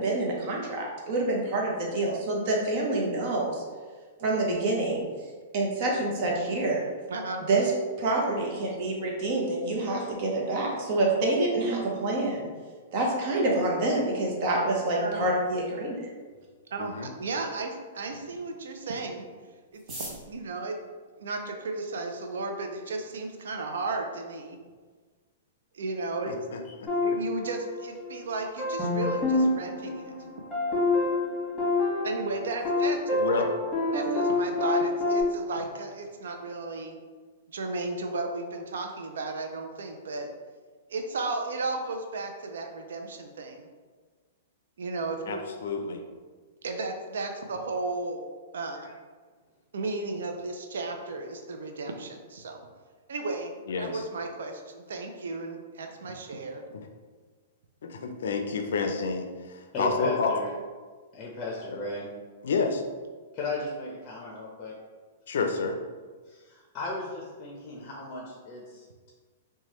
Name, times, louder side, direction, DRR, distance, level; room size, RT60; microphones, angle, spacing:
voice 1, 0.0-3.6 4.2-5.0 5.5-6.8 7.5-7.7 8.0-12.5 12.9-16.1, right 2 dB, 50° right, -1 dB, 0.7 m, -27 dB
voice 2, 7.1-7.5 15.0-15.3 16.7-19.3 19.9-20.8 21.2-24.6 25.7-26.4 27.0-30.1 32.0-33.5 33.9-37.0 37.5-40.3 40.9-43.7 44.8-45.4 46.6-48.2 48.5-48.9 49.7-52.6 53.1-56.6, right 3 dB, 80° right, 4 dB, 0.4 m, -34 dB
voice 3, 16.8-17.1 26.3-26.4 33.2-33.5 45.3-46.0 53.7-54.0 57.8-60.3 62.4-62.8 65.3-65.8, left 4 dB, 75° left, 4 dB, 0.4 m, -29 dB
sound 1, 19.7-22.0 22.8-22.9 23.1-23.2 23.4-23.9 24.2-24.3 24.5-25.0 25.3-25.5 25.8-26.1, right 1 dB, 20° right, 1.1 m, -44 dB
sound 2, 26.9-28.1 28.6-35.2, left 2 dB, 10° left, 1.3 m, -27 dB
voice 4, 59.7-60.5 61.1-62.1 63.3-64.7 66.3-69.1, left 2 dB, 30° left, -3 dB, 0.6 m, -36 dB
3.0 x 2.2 x 2.9 m, 1.5 s
hypercardioid pair, 130°, 0 cm